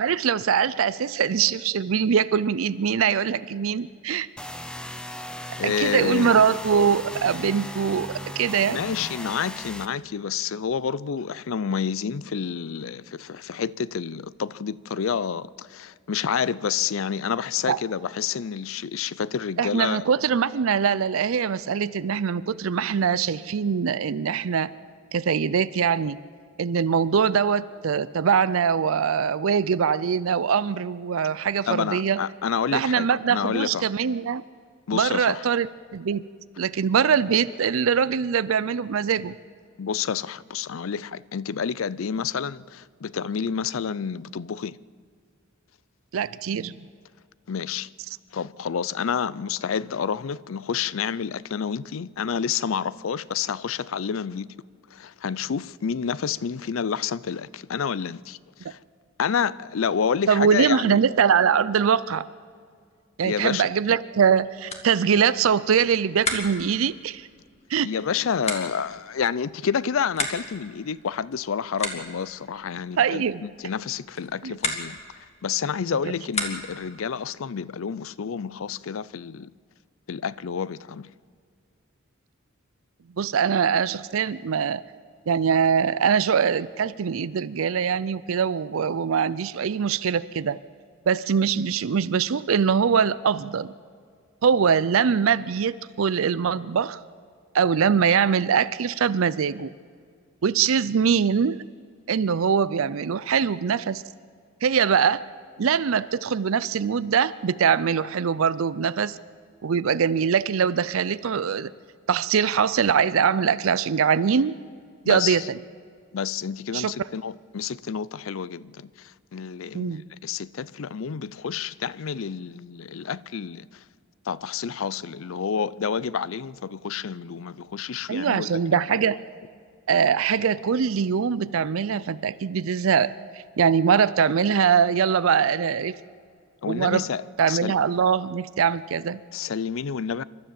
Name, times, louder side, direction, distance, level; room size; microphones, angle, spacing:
voice 1, 0.0-4.3 5.6-8.8 17.7-17.8 19.6-24.7 25.1-26.2 26.6-32.2 32.7-34.4 34.9-35.7 35.9-36.2 36.6-39.4 46.1-46.7 60.3-62.3 63.2-67.3 67.7-67.9 73.0-73.4 74.4-74.6 83.2-84.8 85.3-90.6 91.1-93.7 94.4-97.0 97.5-99.7 100.4-101.6 102.1-104.0 104.6-105.3 105.6-109.2 109.6-111.7 112.1-114.5 115.1-115.4 116.7-116.9 119.7-120.0 128.1-129.2 129.9-136.0 136.7-137.1 137.4-139.2, right 7 dB, 75° right, 0.5 m, -22 dB
sound 1, 4.4-9.9, equal, 5° left, 0.7 m, -37 dB
voice 2, 5.6-6.5 8.7-20.1 31.7-33.9 34.9-35.5 39.8-44.8 47.5-47.9 48.3-54.5 54.9-58.8 59.2-61.0 63.2-63.7 67.8-75.0 75.4-79.5 80.1-81.1 115.0-115.5 116.1-123.7 124.3-128.8 136.6-137.8 139.3-140.2, left 7 dB, 75° left, 0.5 m, -29 dB
sound 2, 64.1-77.0, left 3 dB, 30° left, 2.1 m, -36 dB
28.0 x 12.5 x 7.6 m
head